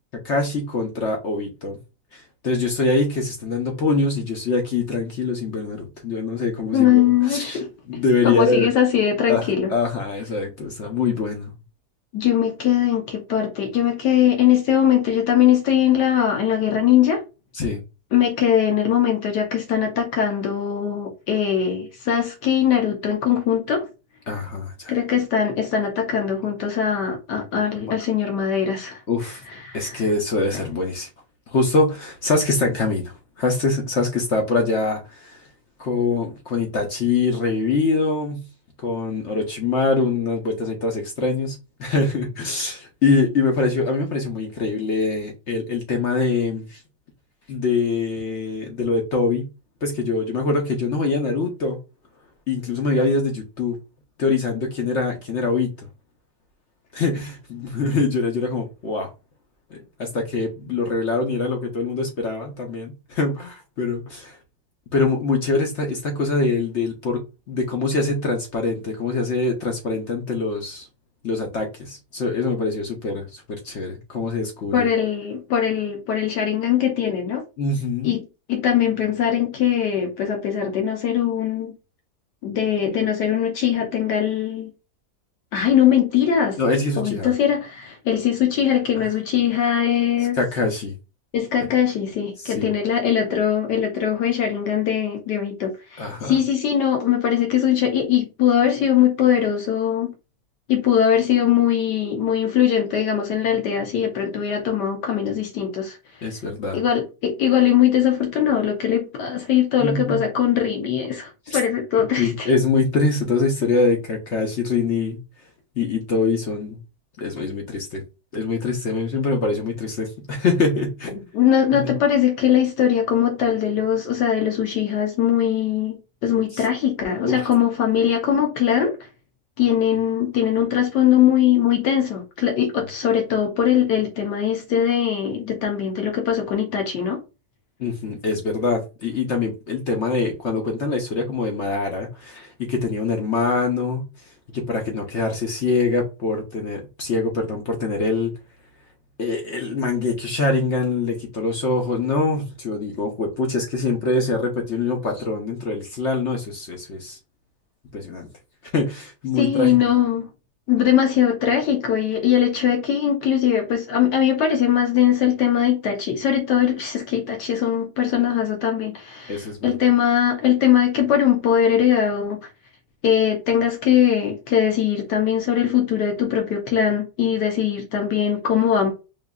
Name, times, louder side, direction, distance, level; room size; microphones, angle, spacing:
voice 1, 0.2-1.8 2.1-7.6 7.9-8.7 9.3-11.5 17.5-17.8 24.3-24.9 27.8-27.9 29.1-29.4 29.7-31.1 31.5-35.4 35.8-38.5 38.8-46.8 47.5-49.5 49.8-51.8 52.5-53.8 54.2-55.9 56.9-59.1 59.7-64.4 64.9-67.2 67.5-70.9 71.2-74.9 77.6-78.2 86.6-87.3 90.4-90.9 92.4-92.7 96.0-96.4 106.2-106.8 109.8-110.2 111.5-111.6 112.2-115.2 115.8-116.8 117.2-118.0 118.3-121.3 121.7-121.9 126.5-126.6 127.3-127.5 137.8-144.0 144.5-148.3 149.2-157.2 157.9-158.3 158.7-159.8 169.3-169.7, left 3 dB, 55° left, 0.8 m, -24 dB
voice 2, 6.7-7.7 8.2-9.7 12.1-17.2 18.1-23.9 24.9-29.0 29.6-30.0 74.7-77.4 78.0-78.2 78.5-81.7 82.4-84.7 85.5-86.6 87.0-90.4 91.3-100.1 100.7-106.0 106.7-112.5 121.3-129.0 129.6-137.2 159.4-160.3 160.7-172.4 173.0-178.9, left 9 dB, 90° left, 1.4 m, -20 dB
5.1 x 2.5 x 2.3 m
omnidirectional pair, 1.8 m